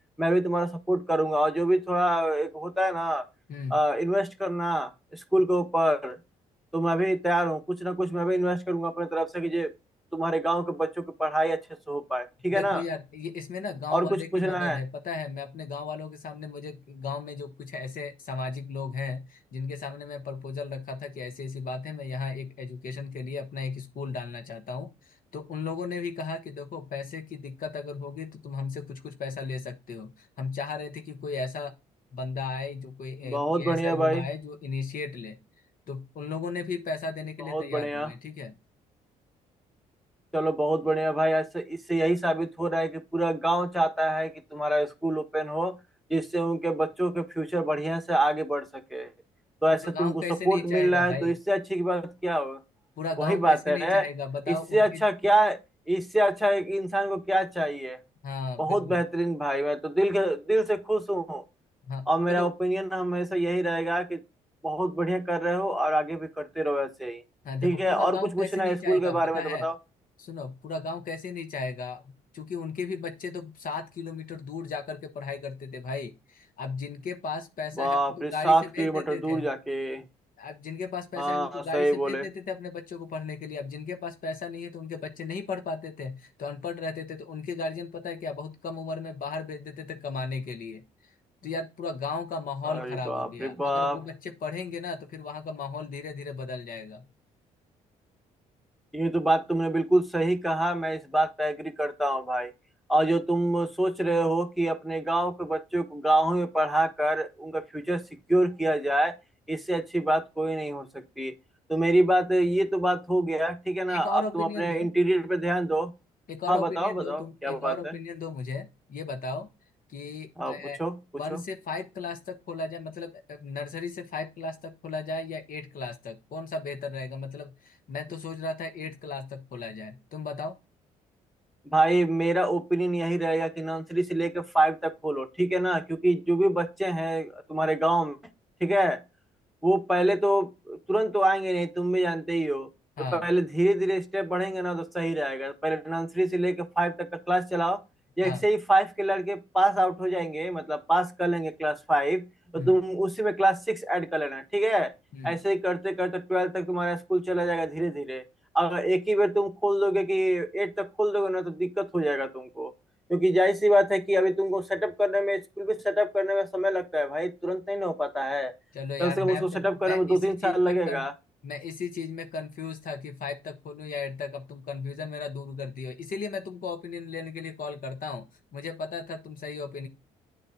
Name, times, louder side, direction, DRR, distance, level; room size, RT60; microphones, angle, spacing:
voice 1, 0.2-3.2 3.7-6.2 6.7-9.7 10.1-11.6 11.9-12.8 13.9-14.8 33.2-34.2 37.5-38.1 40.3-45.7 46.1-49.1 49.6-52.6 53.2-54.1 54.5-55.6 55.9-58.0 58.6-61.4 62.1-64.2 64.6-67.2 67.6-69.7 77.8-80.0 81.2-82.2 92.7-94.0 98.9-102.5 102.9-108.0 108.3-109.1 109.5-111.3 111.7-115.9 116.5-117.7 120.4-121.0 121.3-121.4 131.7-138.2 138.6-139.0 139.6-142.7 143.1-147.8 148.2-152.2 152.5-154.9 155.2-158.2 158.5-162.7 163.1-168.5 169.0-171.1, right 1 dB, ahead, 6 dB, 1.4 m, -26 dB
voice 2, 12.5-31.7 32.1-35.4 35.9-38.5 49.8-51.3 53.0-55.0 58.2-59.0 61.9-62.5 67.4-69.7 70.2-78.0 78.3-79.5 80.4-90.8 91.4-97.1 113.9-114.9 116.3-119.5 119.9-120.8 121.2-130.5 143.0-143.2 148.2-148.4 152.6-152.7 155.1-155.4 168.7-171.0 171.4-178.3 178.5-179.9, left 4 dB, 55° left, 8 dB, 1.1 m, -35 dB
9.5 x 4.0 x 3.8 m, 0.27 s
hypercardioid pair, 55°, 17 cm